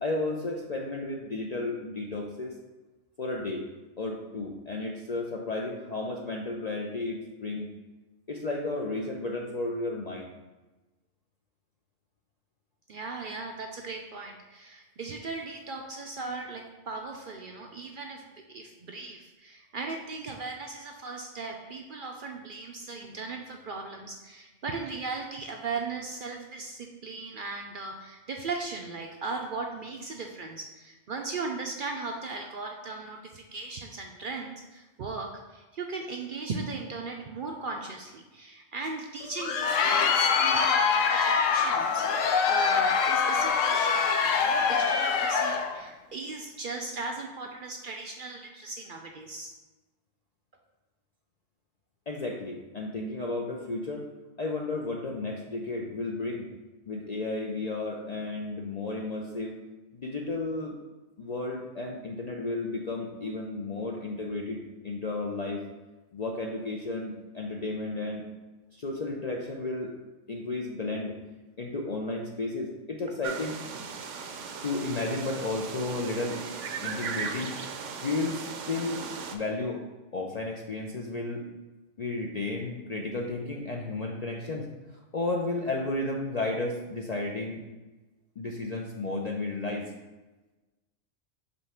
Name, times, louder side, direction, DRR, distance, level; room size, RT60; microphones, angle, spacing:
voice 1, 0.0-2.6 3.2-3.7 4.0-7.7 8.3-10.3 52.1-54.1 54.4-56.5 56.9-59.6 59.9-60.8 61.2-65.6 66.1-68.3 68.7-69.9 70.3-71.2 71.6-73.6 74.4-76.4 76.8-77.6 78.0-79.0 79.3-79.8 80.1-81.5 82.0-87.6 88.4-89.9, left 2 dB, 50° left, 0 dB, 0.5 m, -33 dB
voice 2, 12.9-49.5, right 3 dB, 60° right, 2 dB, 0.6 m, -38 dB
Crowd, 39.2-45.8, left 6 dB, 85° left, 1.0 m, -24 dB
sound 1, 73.2-79.4, right 5 dB, 75° right, 1.0 m, -37 dB
5.4 x 3.2 x 5.6 m, 1.2 s
omnidirectional pair, 1.3 m